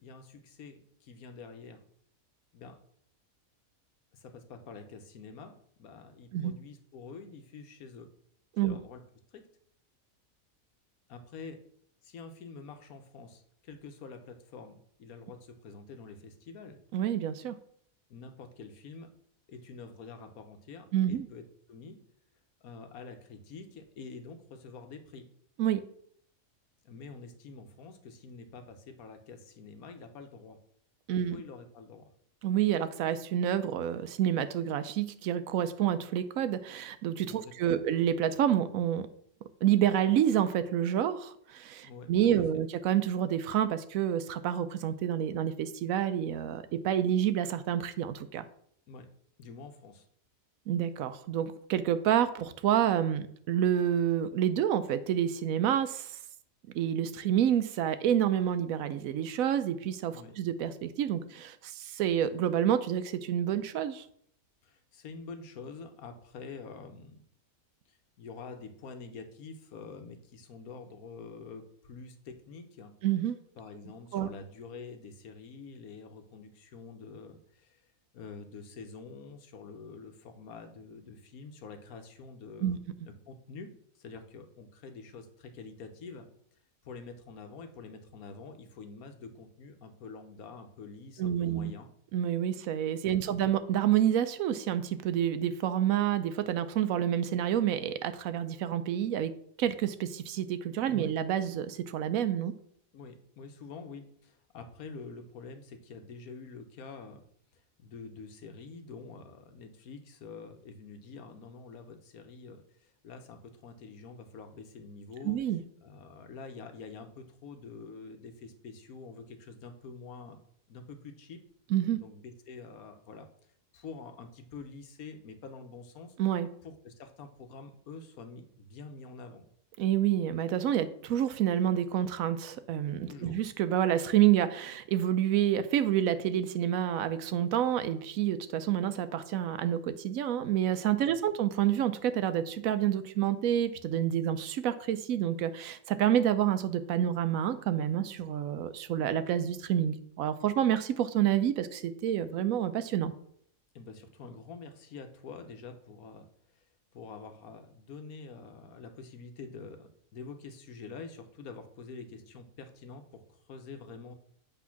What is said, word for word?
il y a un succès qui vient derrière, ben, ça passe pas par la case cinéma, bah, ils Mmh mh. produisent pour eux, ils diffusent chez eux. C'est leur Mmh. droit le plus strict. Après, si un film marche en France, quelle que soit la plateforme, il a le droit de se présenter dans les festivals. Oui, bien sûr. N'importe quel film est une œuvre d'art à part entière Mmh et mh. peut être soumis, heu, à la critique et donc recevoir des prix. Moui. Mais on estime en France que s'il n'est pas passé par la case cinéma, il a pas le droit. Pourquoi Mmh. il aurait pas le droit? Oui, alors que ça reste une œuvre, heu, cinématographique qui r correspond à tous les codes. Donc tu trouves que Exactement. les plateformes ont ont libéralisent en fait le genre, Ouais, tout mais à heu, fait. qu'il y a quand même toujours des freins parce que ce sera pas représenté dans les dans les festivals et heu, et pas éligible à certains prix en tout cas. Mouais, du moins en France. D'accord, donc quelque part pour toi, hem, le les deux en fait, télé, cinéma s et le streaming, ça a énormément libéralisé les choses et puis ça offre Oui. plus de perspectives donc c'est, heu, globalement tu dirais que c'est une bonne chose? C'est une bonne chose. Après, hem, il y aura des points négatifs, heu, mais qui sont d'ordre, heu, plus technique. Mmh mh. Par exemple, sur Ouais. la durée des séries, les reconductions de, heu, de saisons, sur le le format de de film, sur la création Mmh de de mh. contenu. C'est-à-dire qu'on crée des choses très qualitatives pour les mettre en avant et pour les mettre en avant, il faut une masse de contenu un peu lambda, un peu lisse, un peu Moui. moyen. Oui, oui, c'est c'est une sorte d'harmo d'harmonisation aussi un petit peu des des formats. Des fois, tu as l'impression de voir le même scénario, mais à travers différents pays avec quelques spécificités culturelles, mais la Oui. base, c'est toujours la même, non? Oui, oui, souvent oui. Après le le problème, c'est qu'il y a déjà eu le cas, heu, de de séries dont, heu, Netflix, heu, est venu dire: «Non, non, là votre série, heu, là c'est un peu trop intelligent, va falloir baisser le niveau. Oui. Heu, là il y a il y a il y a un peu trop de d'effets spéciaux, on veut quelque chose d'un peu moins d'un peu plus cheap, Mmh mh. donc baisser, heu» voilà. Pour un un petit peu lisser, mais pas dans le bon sens, Mouais. pour que certains programmes, eux, soient mis bien mis en avant. Et oui, bah, de toute façon, il y a toujours finalement des contraintes. Hem, c'est Toujours. juste que, bah, voilà, le streaming a évolué a fait évoluer la télé et le cinéma avec son temps et puis, de toute façon, maintenant ça appartient à à nos quotidiens, hein. Mais, heu, c'est Ouais. intéressant ton point de vue. En tout cas, tu as l'air d'être super bien documenté, puis tu as donné des exemples super précis, donc, heu, ça permet d'avoir un sorte de panorama, hein, quand même, hein, sur, heu, sur la la place du streaming. Alors franchement, merci pour ton avis parce que c'était, heu, vraiment, heu, passionnant. Et bah, surtout un grand merci à toi déjà pour, heu, pour avoir, heu, donné, heu, la possibilité de d'évoquer ce sujet-là et surtout d'avoir posé les questions pertinentes pour creuser vraiment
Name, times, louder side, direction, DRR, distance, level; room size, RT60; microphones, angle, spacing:
voice 1, 0.0-1.8 2.5-2.8 4.1-5.5 5.8-8.1 8.6-9.0 9.3-9.5 11.1-11.6 12.0-16.8 18.1-19.1 19.5-22.0 22.6-25.2 26.8-30.6 31.3-32.1 37.2-37.8 41.8-42.1 42.3-42.6 48.9-49.1 49.4-50.0 60.1-60.4 64.6-67.2 67.9-72.9 73.6-77.9 78.1-82.8 83.0-86.3 86.8-91.9 93.1-93.4 100.9-101.1 102.9-107.2 107.5-115.4 115.8-120.4 120.7-121.4 122.0-123.3 123.7-126.2 126.6-129.4 133.0-133.4 141.1-141.2 153.7-156.6 156.9-164.1, left 4 dB, 85° left, 7 dB, 1.4 m, -47 dB
voice 2, 16.9-17.5 20.9-21.3 25.6-25.8 31.1-31.4 32.4-39.1 39.6-48.4 50.7-56.1 56.7-64.1 73.0-73.4 74.1-74.3 82.6-82.8 91.2-91.7 92.1-99.3 99.6-102.5 115.2-115.6 121.7-122.0 126.2-126.5 129.8-153.1, right 10 dB, 80° right, 11 dB, 1.0 m, -28 dB
8.3 x 3.6 x 5.8 m, 0.66 s
omnidirectional pair, 1.5 m